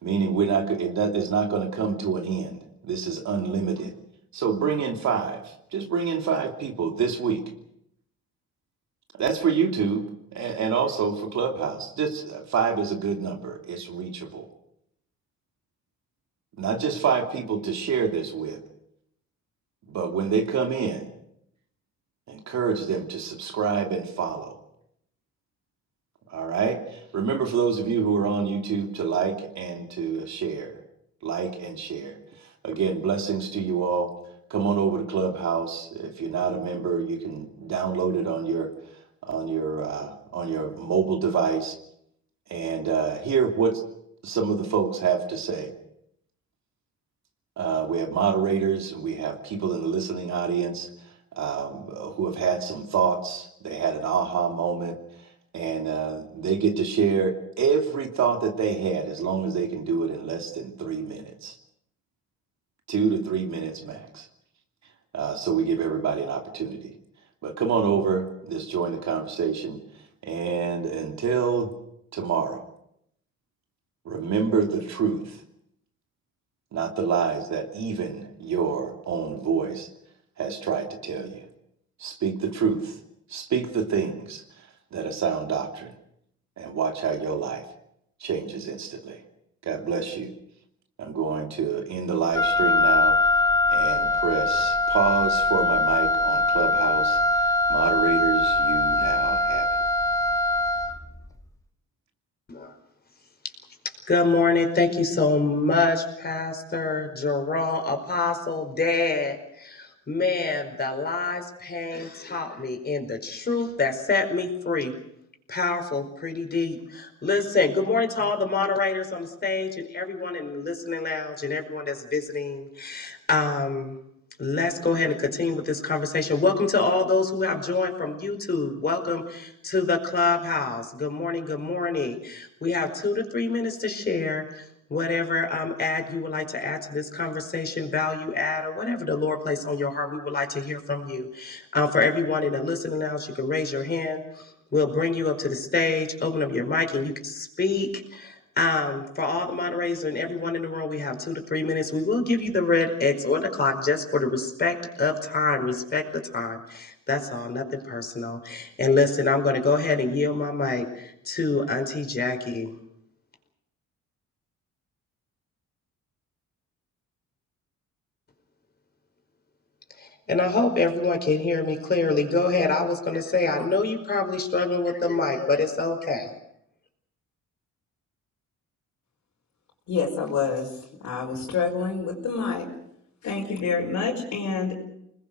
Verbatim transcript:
meaning we're not, it does, it's not going to come to an end. This is unlimited. So bring in five. Just bring in five people this week. That's for YouTube and, and also for Clubhouse. Just five is a good number. It's reachable. Not just five people to share this with, but when they come in, encourage them to subscribe and follow. All right. Remember, for those of you who are on YouTube, to like and to share. Like and share. Again, blessings to you all. Come on over to Clubhouse. If you're not a member, you can download it on your on your uh, on your mobile device and uh, hear what some of the folks have to say. Uh, we have moderators. We have people in the listening audience um, who have had some thoughts. They had an aha moment. And uh, they get to share every thought that they had, as long as they can do it in less than three minutes. Two to three minutes max. Uh, so we give everybody an opportunity. But come on over, just join the conversation. And until tomorrow, remember the truth, not the lies that even your own voice has tried to tell you. Speak the truth. Speak the things that are sound doctrine, and watch how your life changes instantly. God bless you. I'm going to end the live stream now and press pause for my mic on Clubhouse. Moderators, you now have it. Good morning. Thank you so much, Pastor Jerome, Apostle, Dad. Man, the lies pain taught me and the truth that set me free. Powerful, pretty deep. Listen, good morning to all the moderators on the stage and everyone in the listening lounge and everyone that's visiting. Um, let's go ahead and continue with this conversation. Welcome to all those who have joined from YouTube. Welcome to the Clubhouse. Good morning, good morning. We have two to three minutes to share whatever um, add you would like to add to this conversation, value add, or whatever the Lord placed on your heart. We would like to hear from you. Um, for everyone in the listening lounge, you can raise your hand. We'll bring you up to the stage, open up your mic, and you can speak. Um, for all the moderators and everyone in the room, we have two to three minutes. We will give you the red X or the clock just for the respect of time. Respect the time. That's all, nothing personal. And listen, I'm going to go ahead and yield my mic to Auntie Jackie. And I hope everyone can hear me clearly. Go ahead. I was going to say, I know you're probably struggling with the mic, but it's okay. Yes, I was. I was struggling with the mic. Thank you very much. And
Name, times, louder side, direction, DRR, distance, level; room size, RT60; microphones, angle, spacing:
voice 1, 0.0-3.9 4.3-7.4 9.2-10.1 10.3-14.5 16.6-18.6 19.9-21.1 22.3-24.6 26.3-30.8 31.2-32.2 32.6-34.1 34.5-38.7 39.2-41.8 42.5-43.8 44.2-45.7 47.6-50.9 51.4-54.9 55.5-61.5 62.9-64.3 65.1-66.9 67.4-69.8 70.2-71.7 72.1-72.6 74.0-75.4 76.7-79.9 80.4-81.5 82.0-82.9 83.3-84.4 84.9-85.9 86.6-87.6 88.2-89.2 89.6-90.3 91.0-93.2 93.7-97.2 97.7-99.7, right 6 dB, 65° right, 4 dB, 2.9 m, -27 dB
Wind instrument woodwind instrument, 92.3-101.0, left 2 dB, 10° left, 2.0 m, -22 dB
voice 2, 103.8-114.9 115.5-124.0 124.4-162.7 170.0-176.3, left 3 dB, 30° left, 5 dB, 4.9 m, -26 dB
voice 3, 179.9-180.7 181.0-182.7 183.2-184.8, left 5 dB, 70° left, -1 dB, 5.0 m, -27 dB
25.5 x 20.5 x 6.7 m, 0.74 s
cardioid pair, 90°, 30 cm